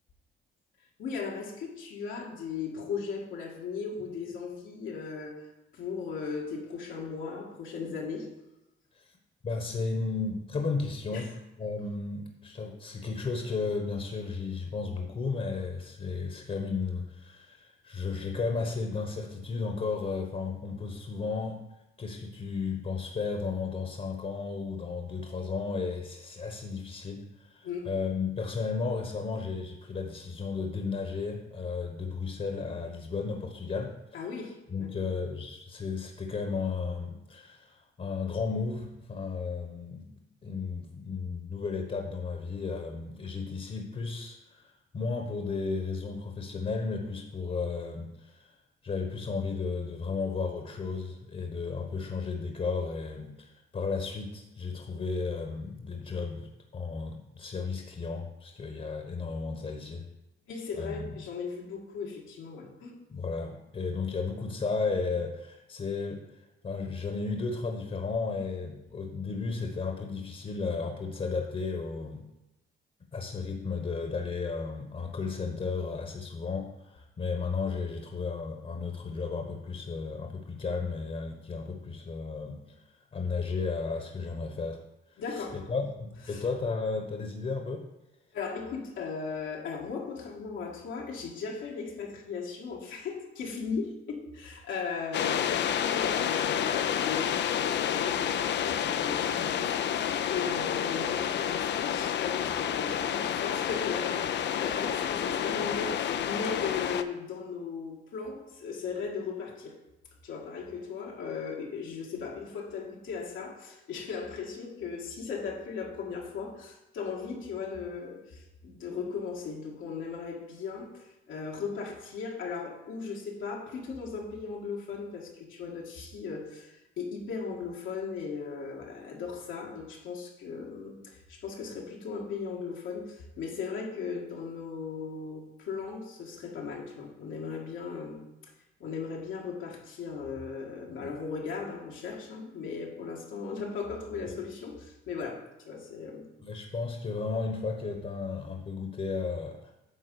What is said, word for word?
Oui, alors est-ce que tu as des projets pour l'avenir ou des envies, heu, pour, heu, tes prochains mois, prochaines années? Bah, c'est une très bonne question. Euh, je t'avoue que c'est quelque chose que, bien sûr, j'y j'y pense beaucoup, mais c'est c'est quand même une... je- J'ai quand même assez d'incertitudes encore. euh, Enfin, on me pose souvent, qu'est-ce que tu penses faire dans, dans cinq ans ou dans deux trois ans, et c'est c'est assez difficile. Mmh. Euh, personnellement, récemment, j'ai j'ai pris la décision de déménager euh, de Bruxelles à Lisbonne, au Portugal. Ah oui, Donc, d'accord. euh, c'est- c'était quand même un, un grand move, enfin, euh, une, une nouvelle étape dans ma vie. euh, et j'étais ici plus, moins pour des raisons professionnelles, mais plus pour... euh, j'avais plus envie de, de vraiment voir autre chose et de un peu changer de décor. Et par la suite, j'ai trouvé euh, des jobs en service client, parce qu'il y a énormément de ça ici. Oui, c'est Euh, vrai, j'en ai vu beaucoup effectivement, ouais. voilà. Et donc il y a beaucoup de ça. Et c'est, enfin, j'en ai eu deux, trois différents. Et au début, c'était un peu difficile, euh, un peu de s'adapter au, à ce rythme de- d'aller euh, à un call center assez souvent. Mais maintenant, j'ai j'ai trouvé un, un autre job un peu plus, euh, un peu plus calme et euh, qui est un peu plus euh, aménagé à, à ce que j'aimerais faire. D'accord. Et toi? Et toi, t'as, t'as des idées un peu? Alors écoute, heu, alors moi, contrairement à toi, j'ai déjà fait une expatriation en fait qui est finie. Heu, j'habitais en en en Suisse et en et en France, heu, enfin en France, maintenant ça ça s'est terminé, mais heu, dans nos plans, ce serait de repartir. Tu vois? Pareil que toi, heu, et je sais pas, une fois que tu as goûté à ça, j'ai l'impression que si ça t'a plu la première fois, tu as envie, tu vois, de de recommencer. Donc on aimerait bien, heu, repartir. Alors où je sais pas, plutôt dans un pays anglophone parce que tu vois, notre fille, heu, est hyper anglophone et heu, voilà, elle adore ça. Donc je pense que, mmh, je pense que ce serait plutôt un pays anglophone. Mais c'est vrai que dans nos plans, ce serait pas mal, tu vois? On aimerait bien, hem, on aimerait bien repartir, heu, bah, alors on regarde, hein, on cherche, hein, mais pour l'instant, on n'a pas encore trouvé la solution. Mais voilà, tu vois, c'est, hem Ouais, je pense que vraiment, une fois que tu as un, un peu goûté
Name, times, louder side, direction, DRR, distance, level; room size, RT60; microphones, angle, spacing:
voice 1, 1.0-5.5 5.7-8.3 11.1-11.3 27.6-27.9 34.1-34.9 60.5-63.0 85.2-85.6 86.3-86.5 88.3-109.8 110.2-138.5 138.8-146.3, left 5 dB, 80° left, -1 dB, 1.8 m, -37 dB
voice 2, 9.4-11.2 11.6-21.6 22.0-33.9 34.7-40.1 40.4-48.5 48.8-60.0 60.8-61.1 63.1-72.2 73.1-82.8 83.1-84.8 85.1-87.8 144.3-144.4 146.4-149.7, left 4 dB, 35° left, 2 dB, 1.2 m, -34 dB
sound 1, 95.1-107.0, left 9 dB, 60° left, 0.5 m, -29 dB
9.2 x 3.6 x 7.0 m, 0.94 s
cardioid pair, 90°, 20 cm